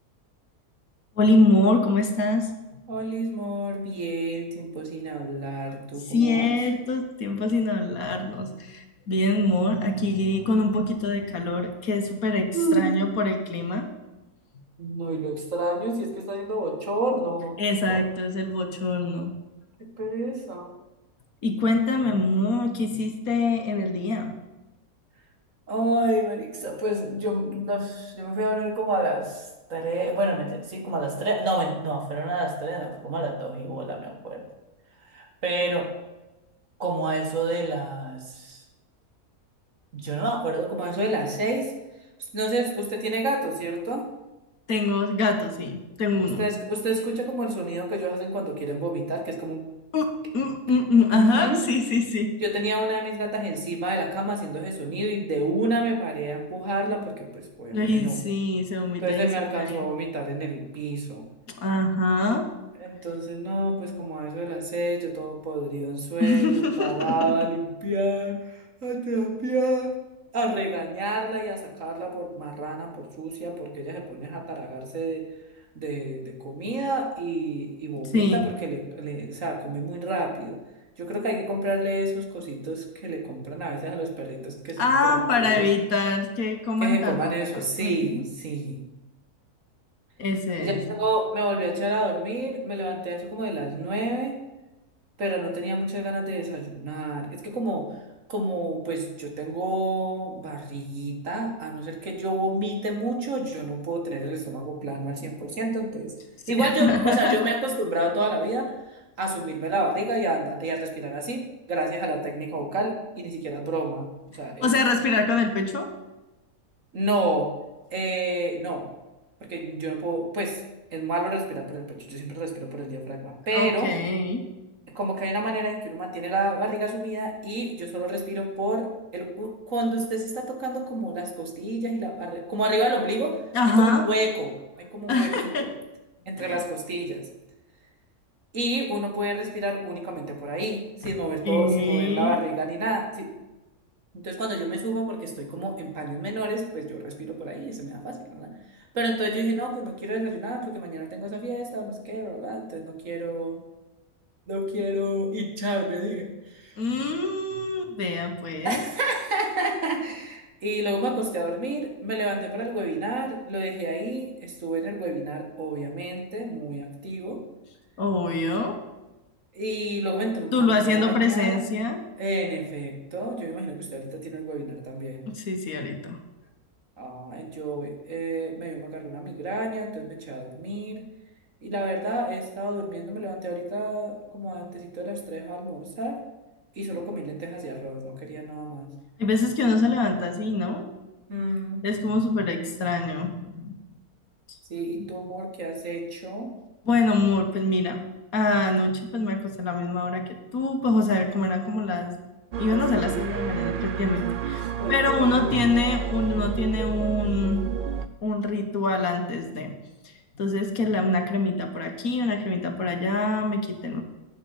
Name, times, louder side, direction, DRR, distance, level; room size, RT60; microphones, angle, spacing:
voice 1, 1.2-2.5 6.0-13.9 17.6-19.3 21.4-24.3 44.7-46.5 49.9-52.3 57.7-59.3 59.6-59.9 61.6-62.5 66.2-67.3 78.1-78.5 84.8-88.2 90.2-90.8 106.5-107.4 114.6-115.9 123.5-124.4 133.5-134.1 135.1-135.7 136.4-136.6 141.0-141.1 141.4-142.4 156.8-158.8 168.0-168.8 170.5-172.0 175.3-176.2 186.9-187.0 189.2-190.9 191.8-193.8 195.0-195.1 196.9-198.0 198.3-200.2 200.5-202.2 202.6-207.7 208.2-209.7 210.4-214.0, left 2 dB, 70° left, 5 dB, 1.7 m, -24 dB
voice 2, 2.9-6.5 12.5-13.0 14.8-17.6 17.9-18.0 19.8-20.7 25.7-34.5 35.1-35.9 36.8-38.6 39.9-41.7 42.3-44.0 46.4-49.6 51.1-51.6 52.4-58.2 59.0-61.3 62.8-69.9 70.3-75.3 75.8-80.6 81.0-85.6 86.8-88.8 90.6-94.4 95.2-97.8 98.3-106.1 106.5-108.7 109.2-114.1 114.4-114.7 116.9-117.5 117.9-118.8 119.4-120.6 120.9-123.9 125.0-128.9 129.1-133.3 133.8-135.3 135.6-135.7 136.3-137.2 138.5-143.3 144.1-148.5 148.9-153.6 154.5-156.8 158.6-167.4 169.5-171.6 172.2-175.3 177.0-181.0 181.6-186.2 186.8-188.9 191.3-191.9 194.7-196.5 204.8-205.7, right 1 dB, 60° right, 3 dB, 2.1 m, -29 dB
sound 1, 202.5-208.1, right 8 dB, 90° right, 0.4 m, -29 dB
9.5 x 7.5 x 7.2 m, 1.0 s
omnidirectional pair, 1.6 m